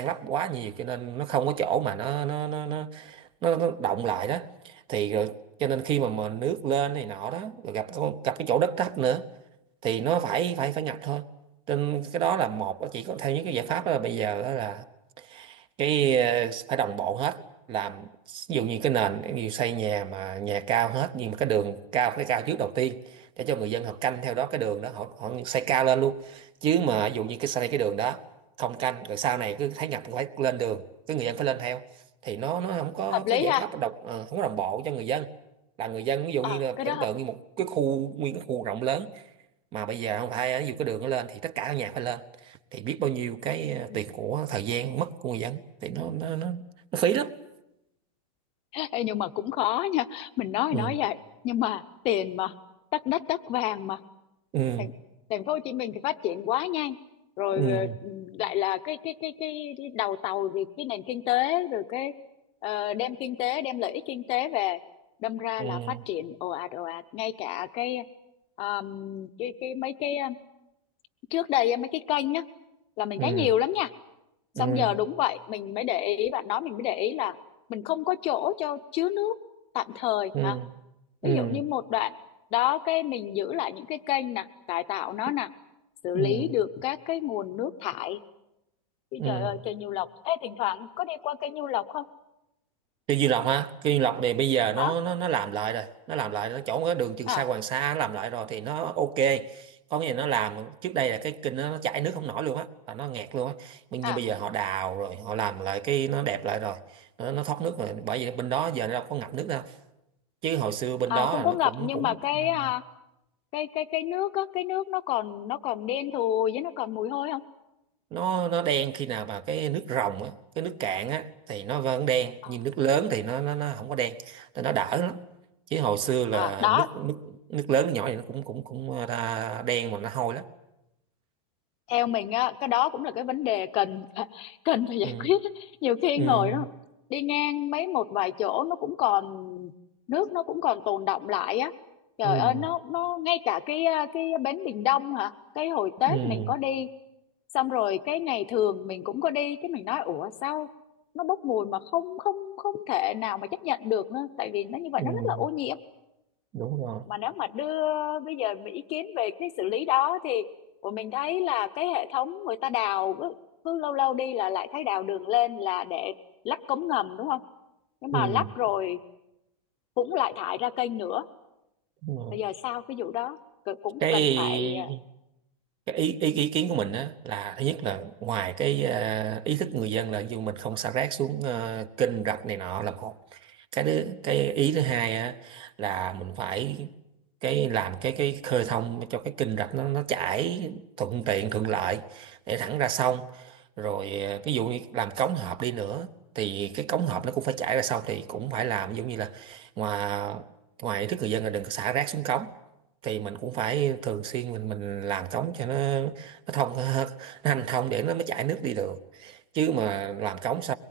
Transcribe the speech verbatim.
lắp quá nhiều cho nên nó không có chỗ mà nó nó nó nó nó, nó động lại đó. Thì rồi cho nên khi mà, mà nước lên này nọ đó, rồi gặp gặp cái chỗ đất thấp nữa thì nó phải phải phải ngập thôi. Trên cái đó là một, chỉ có theo những cái giải pháp đó là bây giờ đó là cái phải đồng bộ hết, làm ví dụ như cái nền như xây nhà mà nhà cao hết, nhưng mà cái đường cao phải cao trước đầu tiên để cho người dân họ canh theo đó, cái đường đó họ, họ xây cao lên luôn. Chứ mà ví dụ như cái xây cái đường đó không canh rồi sau này cứ thấy ngập phải lên đường, cái người dân phải lên theo thì nó nó không có hợp lý ha, đồng, à, không có đồng bộ cho người dân. Là người dân ví dụ à, như là tưởng tượng như một cái khu nguyên cái khu rộng lớn mà bây giờ không phải ví dụ cái đường nó lên thì tất cả nhà phải lên thì biết bao nhiêu cái tiền của thời gian mất của người dân thì nó nó nó, nó phí lắm. Ê, nhưng mà cũng khó nha, mình nói ừ. nói vậy nhưng mà tiền mà tất đất tất vàng mà ừ. thành, thành phố Hồ Chí Minh thì phát triển quá nhanh rồi ừ. lại là cái cái cái cái đầu tàu về cái nền kinh tế rồi cái uh, đem kinh tế đem lợi ích kinh tế về, đâm ra ừ. là phát triển ồ ạt ồ ạt. Ngay cả cái um, cái cái mấy cái um, trước đây mấy cái kênh á là mình thấy ừ. nhiều lắm nha. Xong ừ. giờ đúng vậy, mình mới để ý, bạn nói mình mới để ý là mình không có chỗ cho chứa nước tạm thời ừ. hả? Ví dụ ừ. như một đoạn đó cái mình giữ lại những cái kênh nè, cải tạo nó nè, xử lý ừ. được các cái nguồn nước thải. Bây giờ ừ. cây Nhiêu Lộc, ê thỉnh thoảng có đi qua cây Nhiêu Lộc không? Cây Nhiêu Lộc hả? Cây Nhiêu Lộc thì bây giờ nó à. nó nó làm lại rồi, nó làm lại nó chỗ cái đường Trường Sa à. Hoàng Sa nó làm lại rồi thì nó ok. Có nghĩa là nó làm trước đây là cái kênh nó, nó chảy nước không nổi luôn á, là nó nghẹt luôn á. Nhưng à. bây giờ họ đào rồi, họ làm lại cái nó đẹp lại rồi, nó, nó thoát nước rồi. Bởi vì bên đó giờ nó đâu có ngập nước đâu. Chứ hồi xưa bên à, đó không có ngập cũng, nhưng cũng... mà cái cái cái cái nước á, cái nước nó còn nó còn đen thùi với nó còn mùi hôi không? Nó nó đen khi nào mà cái nước ròng á, cái nước cạn á thì nó vẫn đen, nhưng nước lớn thì nó nó nó không có đen, nó đỡ lắm. Chứ hồi xưa là à, nước nước nước lớn nhỏ thì nó cũng cũng cũng ra đen mà nó hôi lắm. Theo mình á, cái đó cũng là cái vấn đề cần cần phải giải ừ. quyết. Nhiều khi ừ. ngồi đó đi ngang mấy một vài chỗ nó cũng còn nước nó cũng còn tồn đọng lại á. Trời ừ. ơi nó nó ngay cả cái cái bến Bình Đông hả? Cái hồi Tết ừ. mình có đi, xong rồi cái ngày thường mình cũng có đi, cái mình nói ủa sao nó bốc mùi mà không không không thể nào mà chấp nhận được nữa, tại vì nó như vậy ừ. nó rất là ô nhiễm. Đúng rồi. Mà nếu mà đưa bây giờ mình ý kiến về cái xử lý đó thì của mình thấy là cái hệ thống người ta đào cứ, cứ lâu lâu đi là lại thấy đào đường lên là để lắp cống ngầm đúng không? Nhưng mà ừ. lắp rồi cũng lại thải ra kênh nữa. Bây giờ sao cái vụ đó cũng cái, cần phải cái ý, ý ý kiến của mình á là thứ nhất là ngoài cái uh, ý thức người dân là dù mình không xả rác xuống uh, kênh rạch này nọ là một cái đứa, cái ý thứ hai á là mình phải cái làm cái cái khơi thông cho cái kênh rạch nó nó chảy thuận tiện thuận lợi để thẳng ra sông. Rồi ví dụ như làm cống hộp đi nữa thì cái cống hộp nó cũng phải chảy ra sông, thì cũng phải làm giống như là ngoài ngoài ý thức người dân là đừng xả rác xuống cống, thì mình cũng phải thường xuyên mình mình làm cống cho nó nó thông nó hành thông để nó mới chảy nước đi được. Chứ mà làm cống sao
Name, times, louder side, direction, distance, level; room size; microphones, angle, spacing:
voice 1, 0.0-9.2 9.8-11.3 11.7-14.8 15.2-17.4 17.7-28.2 28.6-31.8 32.2-35.3 35.8-39.2 39.7-46.6 46.9-47.3 50.7-51.0 54.5-54.9 57.6-57.9 65.6-66.0 73.2-73.5 74.5-74.9 80.3-80.7 81.2-81.6 86.1-86.5 89.2-89.6 93.1-109.7 110.4-112.7 118.1-125.2 125.7-127.2 127.5-130.5 135.0-135.3 136.2-136.7 142.2-142.6 146.1-146.5 155.0-155.4 156.5-157.1 168.1-168.5 172.0-172.4 174.0-175.0 175.9-186.9 187.4-200.4 200.8-202.5 203.0-210.7, right 9 dB, 25° right, 1.0 m, -29 dB
voice 2, 33.1-33.6 36.4-37.1 43.9-44.0 48.7-51.2 51.4-52.5 52.9-54.0 54.8-54.9 55.3-57.0 57.4-62.1 62.6-64.8 65.2-68.0 68.6-70.4 71.3-72.4 73.0-73.9 74.6-77.4 77.7-79.4 79.7-80.6 81.2-82.1 82.5-85.5 86.0-88.2 89.1-92.0 94.8-94.9 97.3-97.4 104.0-104.2 111.1-112.8 113.5-117.4 126.3-126.9 131.9-136.7 137.1-139.7 140.1-141.7 142.2-146.9 147.5-150.7 151.1-155.8 157.1-160.4 160.8-163.4 163.6-166.1 166.4-167.4 168.0-169.0 170.0-171.2 172.3-173.4 173.7-174.9, left 13 dB, 30° left, 0.9 m, -28 dB
24.0 x 22.0 x 9.2 m
supercardioid pair, 160°, 20 cm